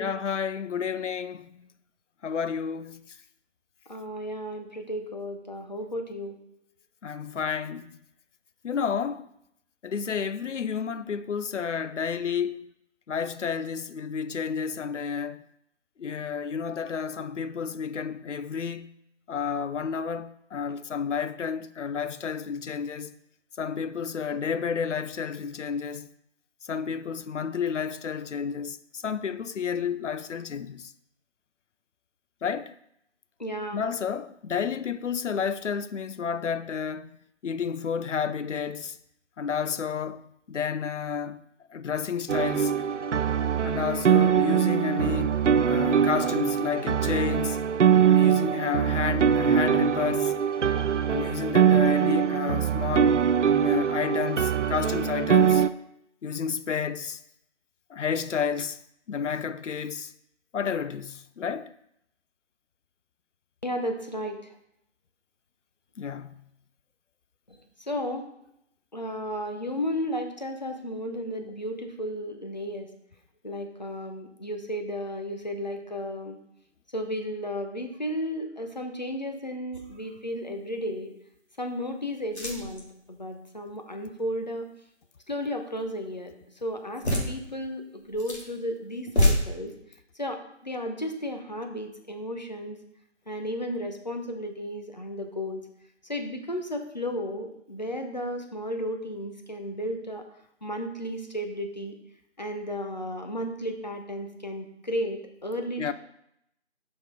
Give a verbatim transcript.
Yeah, hi, good evening. How are you? Uh, yeah, I'm pretty good. Uh, how about you? I'm fine. You know, that is uh, every human people's uh, daily lifestyle. This will be changes, and uh, yeah, you know that uh, some people's we can every uh, one hour uh, some lifetimes uh, lifestyles will changes. Some people's uh, day by day lifestyles will changes. Some people's monthly lifestyle changes. Some people's yearly lifestyle changes. Right? And Yeah, also, daily people's uh, lifestyles means what that uh, eating food habitats and also then uh, dressing styles and also using any uh, costumes like uh, chains and using uh, hand hand rippers and using that uh, any uh, small uh, items costumes items using spades hairstyles the makeup kits whatever it is right. yeah, that's right. Yeah. So, uh, human lifestyles are more than that beautiful layers. Like um, you said, uh, you said like um, so we'll uh, we feel uh, some changes in we feel every day. Some notice every month, but some unfold uh, slowly across a year. So as the people grow through the, these cycles, so they adjust their habits, emotions, and even responsibilities and the goals, so it becomes a flow where the small routines can build a monthly stability and the monthly patterns can create early Yeah.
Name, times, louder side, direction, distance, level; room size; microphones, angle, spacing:
voice 1, 0.0-1.6 2.2-3.2 7.0-7.9 8.6-9.3 9.8-12.6 13.1-15.4 16.0-18.9 19.3-23.2 23.6-26.1 26.6-30.9 32.4-32.7 33.7-37.1 37.4-39.0 39.4-41.4 41.7-42.7 43.6-47.6 48.1-50.3 51.1-53.2 53.5-55.7 56.2-57.2 57.9-58.8 59.1-60.1 60.5-61.7 66.0-66.4 105.8-105.9, left 6 dB, 80° left, 0.5 m, -31 dB
voice 2, 3.9-6.4 33.4-33.8 63.6-64.4 67.5-67.6 67.9-68.2 68.9-72.9 73.4-76.4 76.9-81.1 81.6-82.8 83.1-84.7 85.3-86.3 86.6-89.7 90.2-92.8 93.3-95.6 96.1-100.2 100.6-102.0 102.4-105.9, equal, 40° left, 0.7 m, -33 dB
sound 1, 42.3-55.7, right 8 dB, 80° right, 0.5 m, -23 dB
sound 2, 79.7-80.2 80.7-80.8 82.2-82.9 86.9-87.3 88.0-88.5 89.0-89.3, left 1 dB, 65° left, 2.3 m, -26 dB
5.6 x 5.4 x 4.4 m
figure-of-eight pair, 165°, 36 cm